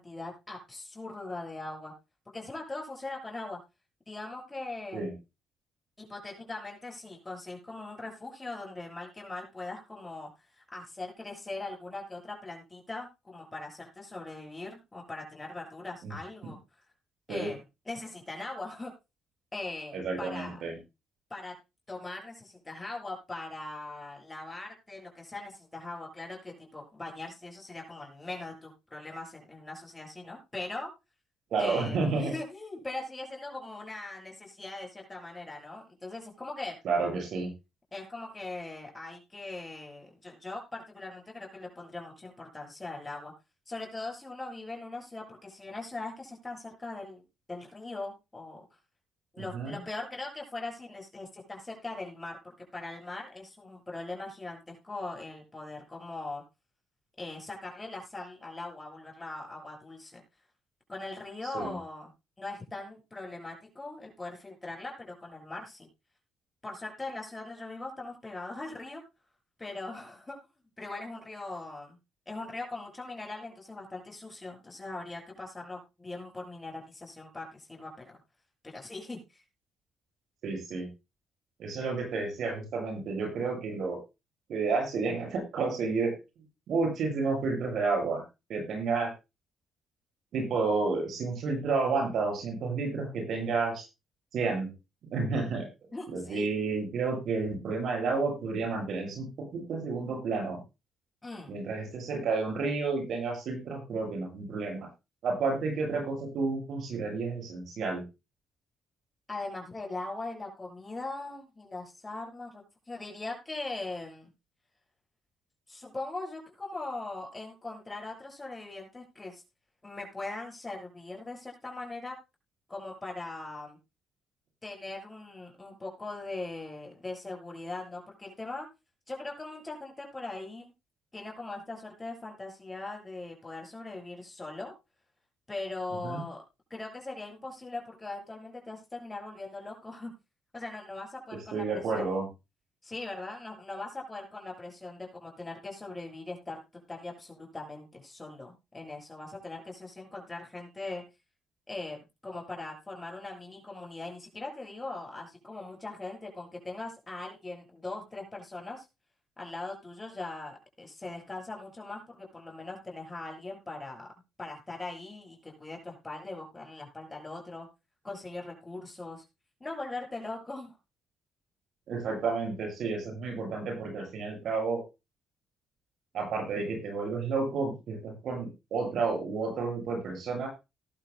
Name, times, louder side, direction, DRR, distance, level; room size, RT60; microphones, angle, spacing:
voice 1, 0.0-1.9 2.3-3.6 4.1-5.0 6.0-16.6 17.3-18.9 19.5-20.6 21.3-21.6 21.9-30.9 31.6-36.8 37.9-43.3 43.7-48.7 49.3-56.4 57.2-60.2 60.9-62.1 62.4-65.9 66.6-69.0 69.6-70.4 70.8-72.0 72.3-78.2 78.6-79.4 95.9-96.5 101.2-101.5 109.3-114.3 115.7-119.4 119.8-122.2 122.7-123.8 124.6-128.7 129.1-130.7 131.1-134.7 135.5-136.4 136.7-140.1 140.5-142.2 142.8-151.0 151.7-158.9 159.4-164.1 164.4-167.7 168.0-169.2 169.6-170.8, left 2 dB, 20° left, 1 dB, 7.6 m, -40 dB
voice 2, 19.9-20.8 31.5-32.3 36.8-37.5 49.4-49.8 61.5-61.8 80.4-80.9 81.6-84.0 84.5-86.1 86.7-88.2 88.5-89.1 90.3-93.9 94.3-94.7 95.1-95.7 96.1-100.6 101.5-104.9 105.2-108.0 136.0-136.2 141.5-142.3 171.9-174.8 176.1-180.5, right 4 dB, 70° right, 1 dB, 7.8 m, -31 dB
19.5 x 11.5 x 2.2 m, 0.27 s
cardioid pair, 90°, 0 cm